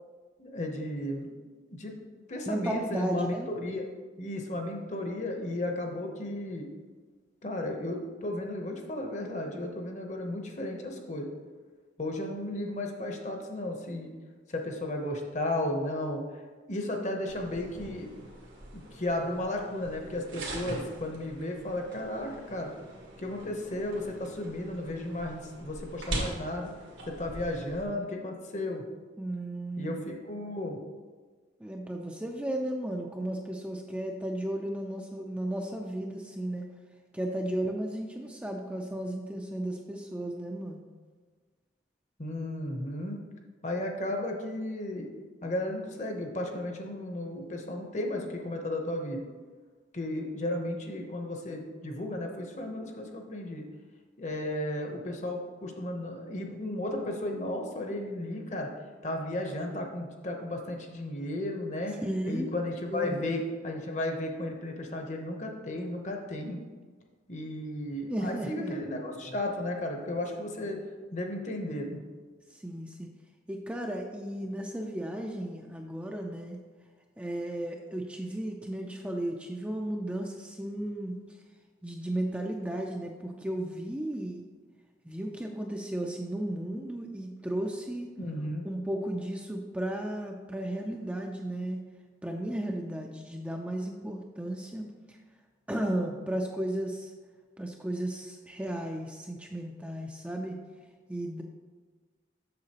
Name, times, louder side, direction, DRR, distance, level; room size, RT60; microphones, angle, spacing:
voice 1, 0.4-1.4 1.7-2.0 2.3-3.9 4.2-6.7 7.4-11.3 12.0-14.1 14.5-16.4 16.7-18.1 18.7-22.7 23.2-26.7 27.1-28.8 29.8-30.8 42.2-43.2 43.6-45.1 45.4-49.2 49.9-53.7 54.2-58.7 59.0-62.0 62.3-66.6 67.3-70.8 71.1-72.0 88.2-88.7, left 1 dB, 40° left, 3 dB, 0.8 m, -34 dB
voice 2, 2.5-3.5 29.2-30.0 31.6-36.7 37.1-40.9 62.0-62.5 62.9-63.4 68.1-68.8 69.3-69.4 70.6-70.8 72.5-73.1 73.5-76.6 77.2-81.2 81.8-84.4 85.0-88.2 88.6-91.8 92.2-95.2 95.7-97.1 97.6-100.6 101.1-101.4, right 1 dB, 5° right, 1 dB, 0.4 m, -34 dB
sound 1, 17.3-27.8, right 1 dB, 85° right, 1.7 m, -42 dB
7.7 x 6.8 x 2.9 m, 1.4 s
head